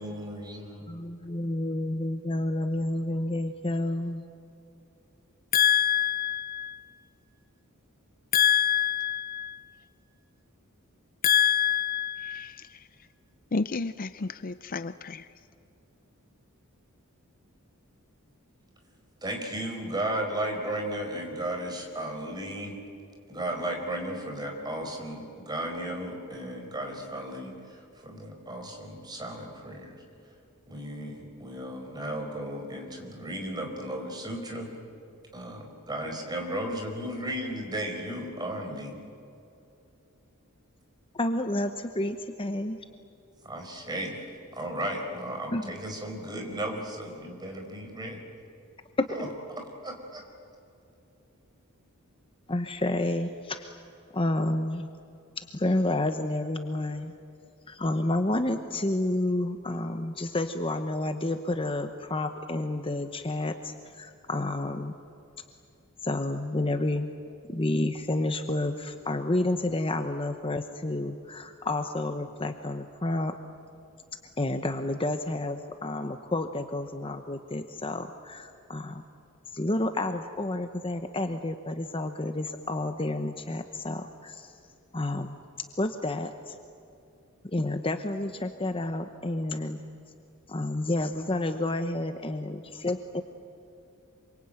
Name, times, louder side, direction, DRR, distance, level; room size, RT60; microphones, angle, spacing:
voice 1, 0.0-0.9 19.2-22.8 23.3-30.0 30.7-34.7 35.3-39.0 43.4-44.2 44.5-48.2 49.1-49.3 49.6-50.2, right 1 dB, 20° right, 3 dB, 4.6 m, -35 dB
voice 2, 0.9-4.3 41.1-42.8 45.5-45.6 49.0-49.3 52.5-53.8 54.1-54.9 55.4-57.1 57.7-64.9 66.0-67.1 67.5-73.3 74.4-79.0 79.5-84.5 84.9-85.3 85.8-86.6 87.5-89.8 90.5-93.2, left 1 dB, 25° left, 7 dB, 0.9 m, -30 dB
voice 3, 5.5-6.9 8.3-9.7 11.2-12.9 13.5-15.3, left 9 dB, 40° left, 13 dB, 0.5 m, -26 dB
27.0 x 24.5 x 9.0 m, 2.7 s
head